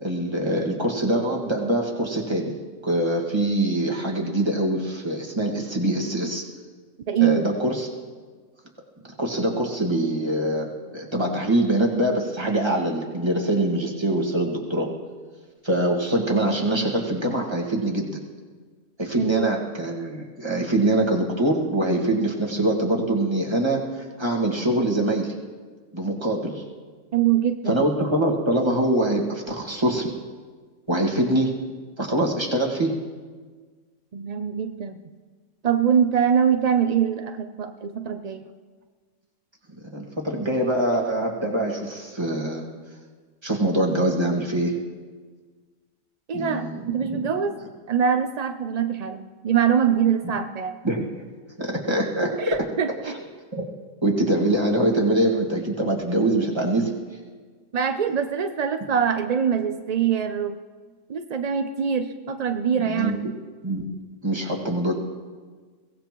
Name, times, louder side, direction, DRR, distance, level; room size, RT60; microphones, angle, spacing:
voice 1, 0.0-2.5 2.8-6.4 7.2-7.9 9.0-14.9 15.6-18.2 19.0-25.3 25.9-26.6 27.7-30.1 30.9-31.5 32.0-32.9 39.9-42.7 43.4-44.7 46.3-47.3 50.2-50.3 50.8-51.0 51.6-52.7 53.0-53.2 53.5-53.7 54.0-56.9 62.7-63.2 63.6-63.8 64.2-64.9, right 1 dB, 20° right, -1 dB, 1.9 m, -24 dB
voice 2, 7.1-7.5 19.2-19.5 27.1-27.8 34.1-35.0 35.6-38.5 46.3-47.6 47.9-50.8 52.4-53.1 57.7-60.6 61.1-63.3, right 8 dB, 55° right, 7 dB, 0.4 m, -23 dB
22.5 x 17.0 x 3.0 m, 1.5 s
omnidirectional pair, 1.4 m